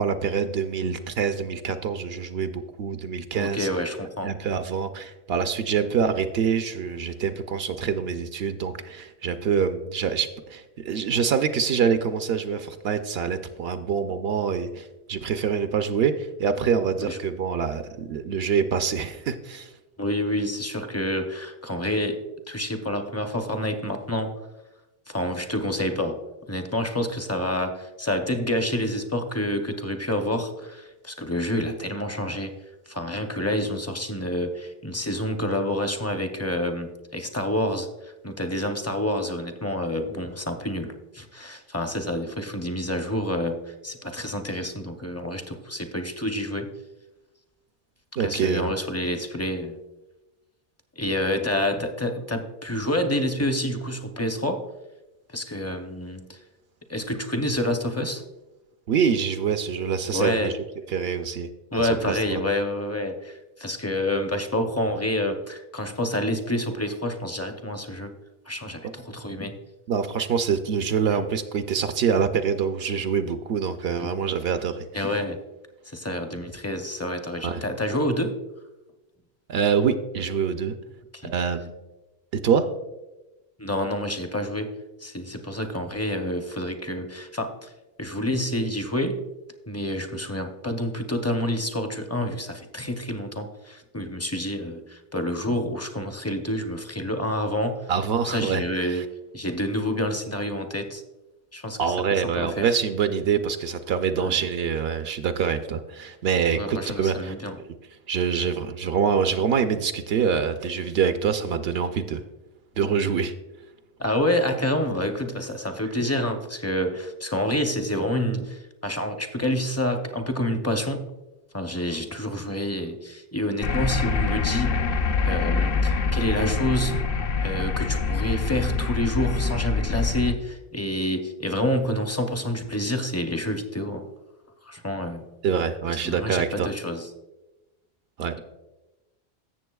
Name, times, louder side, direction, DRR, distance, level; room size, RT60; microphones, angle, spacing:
voice 1, 0.0-3.7 4.2-19.7 48.2-48.7 58.9-60.5 60.9-61.5 61.7-62.4 69.9-75.0 77.4-77.6 79.5-80.8 81.2-81.7 82.4-82.6 97.9-99.0 101.8-107.3 108.1-112.2 112.8-113.3 135.4-136.7 138.2-138.4, right 7 dB, 70° right, 9 dB, 0.8 m, -25 dB
voice 2, 3.3-4.3 17.1-17.2 20.0-22.2 22.5-24.3 25.1-26.2 26.5-32.5 32.9-37.9 38.2-46.7 48.1-49.8 51.0-54.7 55.3-56.4 56.9-58.2 60.1-60.5 61.7-68.1 68.5-69.5 71.1-71.2 74.0-74.1 74.9-75.4 75.9-78.3 81.1-81.3 83.6-84.7 85.0-87.7 88.0-89.2 89.7-97.9 98.2-99.0 99.3-101.0 101.5-102.7 104.2-104.4 106.5-107.6 114.0-121.1 121.5-124.9 125.2-127.0 127.4-134.1 134.6-135.2 135.9-137.1, left 1 dB, 20° left, 6 dB, 0.5 m, -28 dB
sound 1, 123.6-130.3, left 4 dB, 60° left, 0.7 m, -25 dB
14.5 x 6.9 x 2.3 m, 1.0 s
omnidirectional pair, 1.1 m